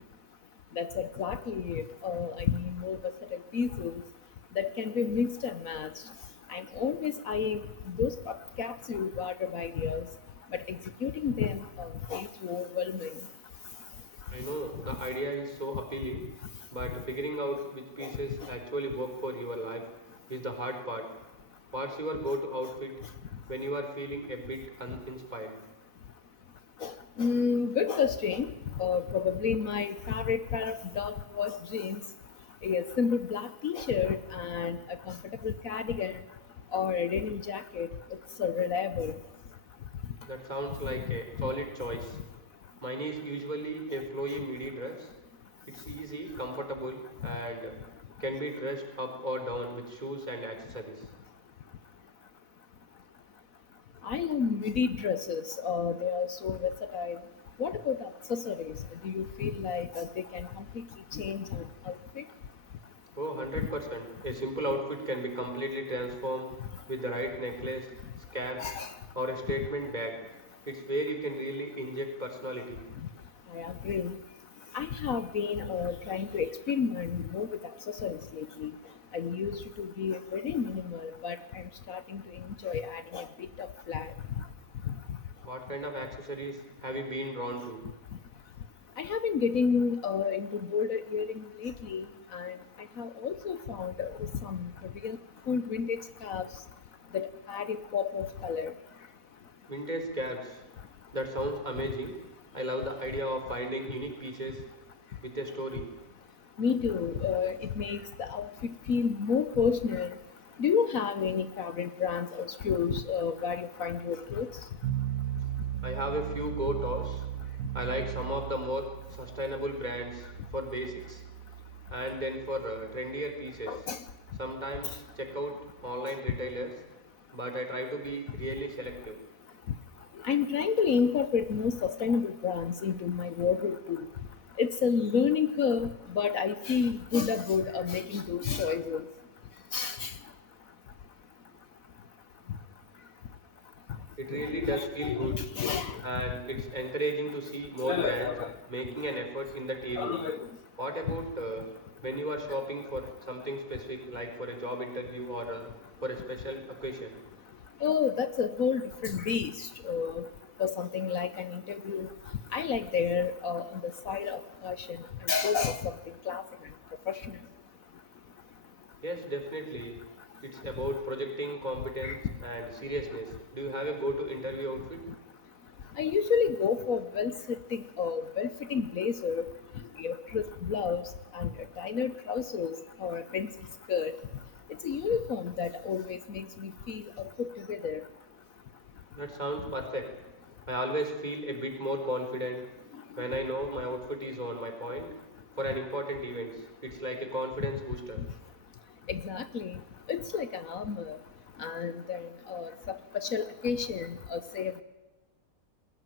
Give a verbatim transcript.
That's exactly it. Uh, I mean, more versatile pieces that can be mixed and matched. I'm always eyeing those cap- capsule wardrobe ideas, but executing them uh, feels overwhelming. I know the idea is so appealing, but figuring out which pieces actually work for your life is the hard part. What's your go to outfit when you are feeling a bit uninspired? Mm, good question. Uh, probably my favorite pair of dark wash jeans, a simple black t-shirt, and a comfortable cardigan or a denim jacket. It's so reliable. That sounds like a solid choice. Mine is usually a flowy midi dress. It's easy, comfortable, and can be dressed up or down with shoes and accessories. I love midi dresses. Uh, they are so versatile. What about accessories? Do you feel like uh, they can completely change an outfit? Oh, one hundred percent. A simple outfit can be completely transformed with the right necklace, scarf, or a statement bag. It's where you can really inject personality. I agree. I have been uh, trying to experiment more with accessories lately. I used to be very minimal, but I'm starting to enjoy adding a bit of flair. What kind of accessories have you been drawn to? I have been getting uh, into bolder earring lately, and I have also found uh, some real cool vintage scarves that add a pop of color. Vintage scarves. That sounds amazing. I love the idea of finding unique pieces with a story. Me too. Uh, it makes the outfit feel more personal. Do you have any favorite brands or stores uh, where you find your clothes? I have a few go-tos. I like some of the more sustainable brands for basics, and then for uh, trendier pieces. Sometimes check out online retailers, but I try to be really selective. I'm trying to incorporate more sustainable brands into my wardrobe too. It's a learning curve, but I feel good about uh, making those choices. It really does feel good, and it's encouraging to see more brands making an effort in that area. What about uh, when you are shopping for something specific, like for a job interview or uh, for a special occasion? Oh, that's a whole different beast. Uh, for something like an interview, I like there uh, on the side of caution and go for something classic and professional. Yes, definitely. It's about projecting competence and seriousness. Do you have a go to interview outfit? I usually go for well-fitting, uh, well-fitting blazer, a crisp blouse, and a tailored trousers or a pencil skirt. It's a uniform that always makes me feel uh, put together. That sounds perfect. I always feel a bit more confident when I know my outfit is on my point for an important event. It's like a confidence booster. Exactly, it's like an armor, and then uh, some special occasion, uh, say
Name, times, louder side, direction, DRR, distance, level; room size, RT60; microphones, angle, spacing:
voice 1, 0.8-3.1 3.5-4.0 4.6-5.9 6.5-7.6 7.9-10.1 10.5-13.1 18.0-18.1 26.8-26.9 27.2-28.5 28.8-32.0 32.6-35.2 35.4-36.2 36.7-37.9 38.4-39.1 41.4-41.5 54.0-57.2 57.6-58.7 59.0-60.5 61.1-61.9 63.6-63.7 68.6-68.9 73.5-74.2 74.7-77.5 78.0-78.7 79.1-82.2 82.6-84.1 84.9-85.0 89.0-92.0 92.3-92.6 93.0-94.1 94.4-94.7 95.0-95.2 95.5-96.5 97.1-98.7 106.6-108.5 108.9-110.1 110.6-114.5 123.7-124.0 130.2-134.0 134.6-139.0 139.7-140.1 144.3-146.0 147.8-148.5 150.0-150.5 157.8-160.3 160.6-162.1 162.5-165.0 165.2-165.9 166.3-166.4 167.1-167.4 172.0-172.2 176.0-179.5 180.0-181.0 181.3-181.5 181.8-182.7 183.0-183.5 183.9-184.1 184.8-187.0 187.4-188.0 199.1-199.8 200.1-201.2 201.6-204.8, left 6 dB, 65° left, 12 dB, 1.4 m, -31 dB
voice 2, 14.3-16.2 16.7-19.9 20.3-21.1 21.7-22.9 23.5-25.6 40.2-42.2 42.8-45.1 45.7-47.8 48.2-51.0 63.2-66.5 66.9-67.9 68.3-68.6 69.2-70.2 70.7-72.9 85.4-87.8 99.7-100.6 101.1-102.1 102.5-104.6 105.2-105.9 115.8-117.2 117.7-121.2 121.9-123.7 124.4-126.7 127.3-129.2 144.2-145.4 146.0-148.3 148.7-150.2 150.8-151.7 152.0-155.7 156.0-157.2 169.0-170.0 170.4-175.0 189.1-190.1 190.7-192.6 193.2-195.1 195.6-198.2, equal, 30° right, 4 dB, 4.3 m, -35 dB
sound 1, 114.8-126.0, right 12 dB, 85° right, 1.5 m, -38 dB
21.5 x 18.0 x 9.1 m, 1.1 s
omnidirectional pair, 1.6 m